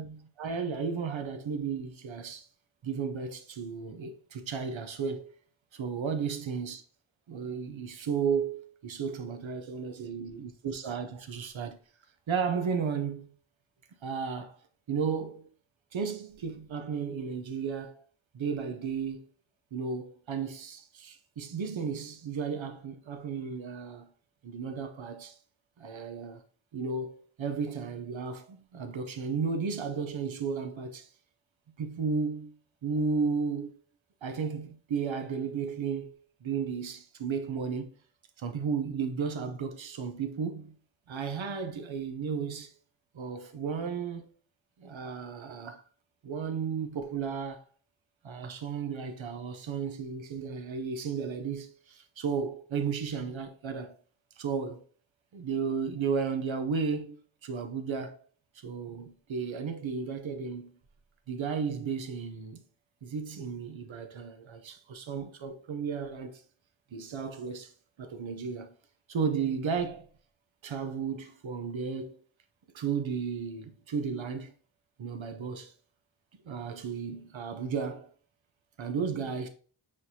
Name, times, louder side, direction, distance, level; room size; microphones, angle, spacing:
voice 1, 0.0-2.5 2.8-5.3 5.7-6.8 7.3-11.8 12.3-13.3 14.0-14.6 14.9-15.5 15.9-18.0 18.3-19.3 19.7-24.1 24.4-25.4 25.8-26.4 26.7-31.1 31.8-32.6 32.8-33.7 34.2-37.9 38.4-40.7 41.1-42.7 43.1-44.3 44.8-45.8 46.2-47.7 48.2-54.0 54.4-54.8 55.3-58.2 58.6-60.7 61.3-62.6 63.0-66.4 66.9-67.7 68.0-68.7 69.1-70.1 70.6-72.2 72.7-74.5 75.0-75.7 76.4-78.1 78.8-79.5, right 6 dB, 80° right, 0.7 m, -34 dB
5.7 x 3.2 x 2.7 m
wide cardioid pair, 60°, 46 cm